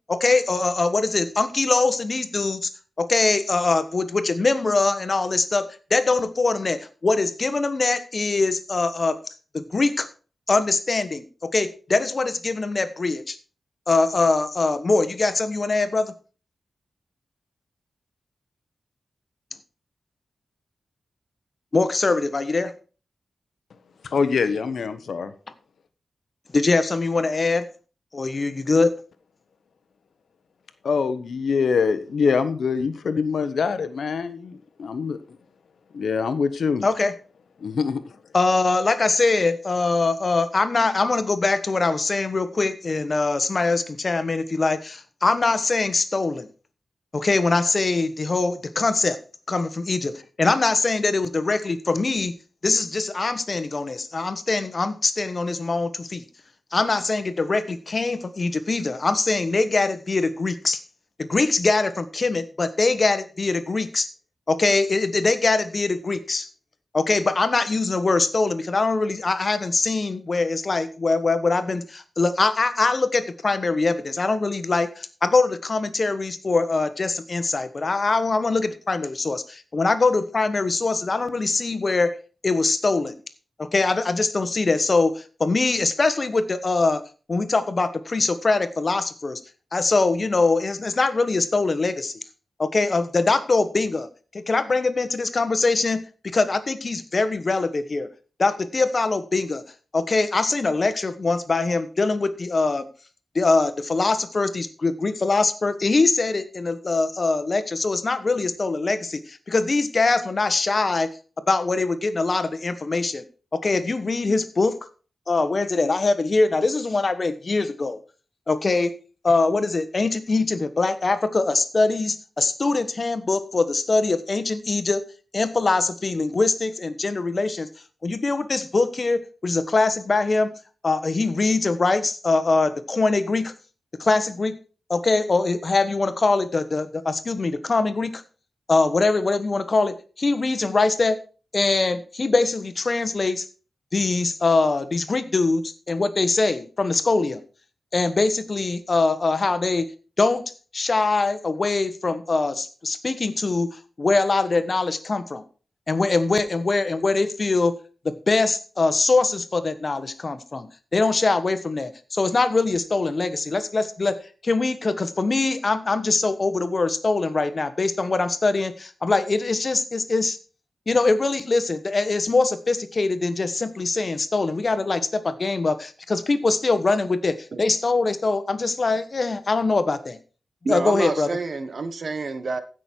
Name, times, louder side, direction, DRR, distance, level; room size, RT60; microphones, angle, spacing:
voice 1, 0.1-2.7 3.0-9.2 9.5-10.1 10.5-13.4 13.9-16.1 21.7-22.7 26.5-27.6 28.1-28.9 36.8-37.1 38.3-46.5 47.1-49.2 49.5-52.3 52.6-56.2 56.7-60.8 61.2-64.1 64.5-66.5 66.9-82.1 82.4-83.1 83.6-87.0 87.3-89.4 89.7-92.1 92.6-96.0 96.3-98.1 98.4-99.6 99.9-102.8 103.3-111.1 111.5-113.2 113.5-114.7 115.3-118.0 118.5-118.9 119.2-125.0 125.3-127.7 128.0-130.5 130.8-133.5 134.0-134.6 134.9-138.2 138.7-141.2 141.5-143.4 143.9-147.4 147.9-149.9 150.2-150.4 150.7-155.4 155.9-157.7 158.0-164.2 164.4-170.4 170.9-180.2 180.7-181.3, left 3 dB, 45° left, 12 dB, 1.2 m, -23 dB
voice 2, 24.1-25.3 30.8-35.2 35.9-36.8 37.6-38.0, left 5 dB, 85° left, 12 dB, 1.0 m, -24 dB
voice 3, 180.6-182.6, right 3 dB, 55° right, 11 dB, 1.3 m, -28 dB
15.5 x 6.2 x 4.5 m, 0.37 s
wide cardioid pair, 90°, 0 cm